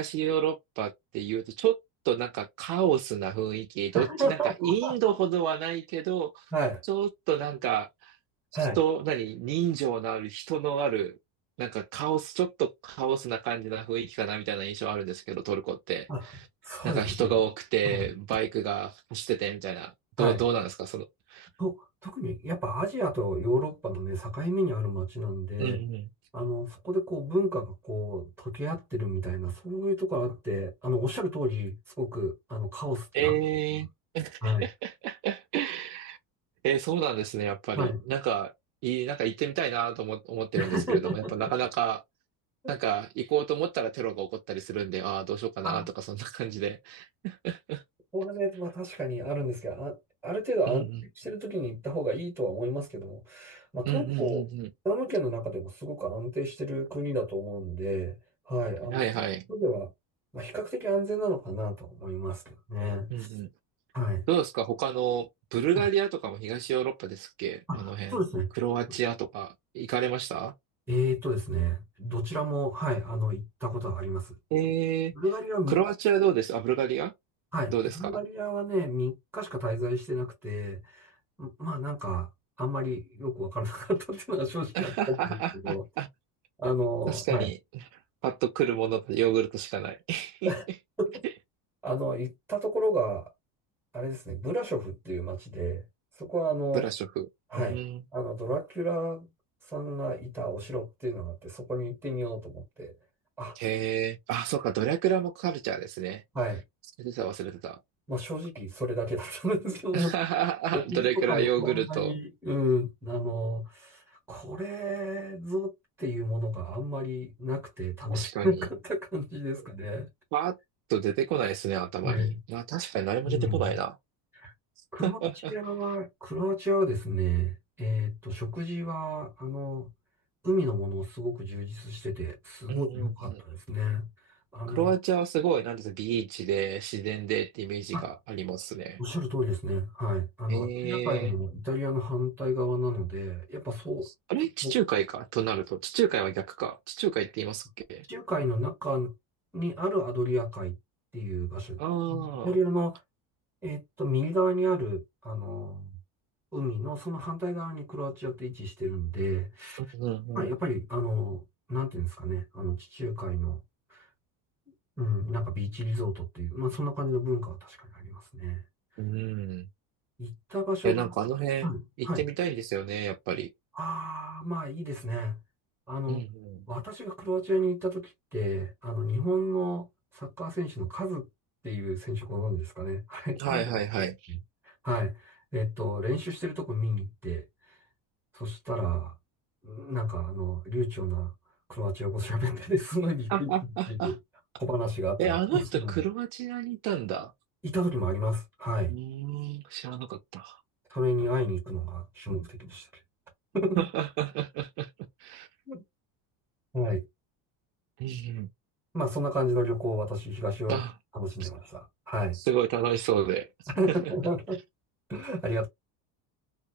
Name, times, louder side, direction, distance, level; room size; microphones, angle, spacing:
voice 1, 0.0-1.8 2.0-6.4 6.9-8.2 8.8-11.2 11.6-16.4 16.8-19.9 20.2-21.0 21.3-21.5 25.6-26.1 33.1-33.9 34.1-36.2 36.6-38.5 38.8-42.0 42.7-47.8 50.7-51.0 53.9-54.7 58.8-59.4 63.1-63.5 64.3-68.1 68.6-70.5 74.5-75.1 75.7-77.1 77.7-78.0 84.7-86.1 87.1-87.8 88.2-90.5 96.7-97.3 97.5-98.0 103.6-106.2 107.0-107.8 109.9-112.1 118.1-118.7 120.3-120.6 120.9-124.0 125.0-125.5 132.7-133.4 134.7-139.0 140.5-141.3 144.0-148.1 151.8-152.5 159.8-160.5 169.0-169.7 170.8-171.7 172.0-173.5 176.1-176.6 183.4-184.3 193.3-194.1 195.2-197.3 198.9-200.6 203.8-204.9 205.2-205.5 208.0-208.5 210.7-210.9 211.4-211.5 212.3-213.5 213.9-214.0, right 11 dB, 65° right, 0.5 m, -30 dB
voice 2, 3.9-4.9 6.5-6.8 8.5-8.8 16.1-16.2 16.6-17.4 17.8-18.1 20.2-20.4 21.6-25.8 26.3-33.3 33.7-33.8 34.4-34.6 37.7-38.0 40.6-41.5 42.6-42.7 45.6-45.9 48.1-50.0 50.2-50.8 51.2-54.4 54.8-58.2 58.5-59.2 59.5-59.9 60.3-63.3 63.9-64.2 65.7-65.8 67.7-68.5 70.9-74.4 75.1-75.8 77.5-81.1 81.4-82.3 82.6-85.4 85.6-85.8 86.6-87.5 90.4-90.7 91.0-91.2 91.8-93.3 93.9-95.8 96.2-96.9 97.5-97.8 98.1-99.3 99.7-102.9 103.4-103.6 106.3-106.6 108.1-110.1 110.7-114.0 114.3-115.7 116.0-120.1 122.0-122.4 123.2-123.8 124.3-124.5 124.9-127.5 127.8-129.9 130.4-134.1 134.5-134.9 137.9-138.1 139.0-144.1 144.6-144.7 148.1-149.1 149.5-150.8 151.1-151.8 152.1-153.0 153.6-155.9 156.5-159.8 160.3-161.4 161.7-163.6 163.9-164.0 165.0-168.6 170.2-171.1 171.6-172.2 173.7-175.4 175.9-176.2 176.7-179.9 180.1-181.3 181.6-183.6 184.3-184.4 184.7-187.4 188.3-189.1 189.6-191.3 191.7-194.2 194.6-196.0 197.6-198.9 200.9-203.0 203.5-203.9 205.7-205.8 206.7-207.0 208.9-210.8 211.1-212.4 213.7-214.6 215.1-215.7, equal, 5° right, 0.9 m, -31 dB
2.8 x 2.0 x 2.2 m
cardioid pair, 165°, 44 cm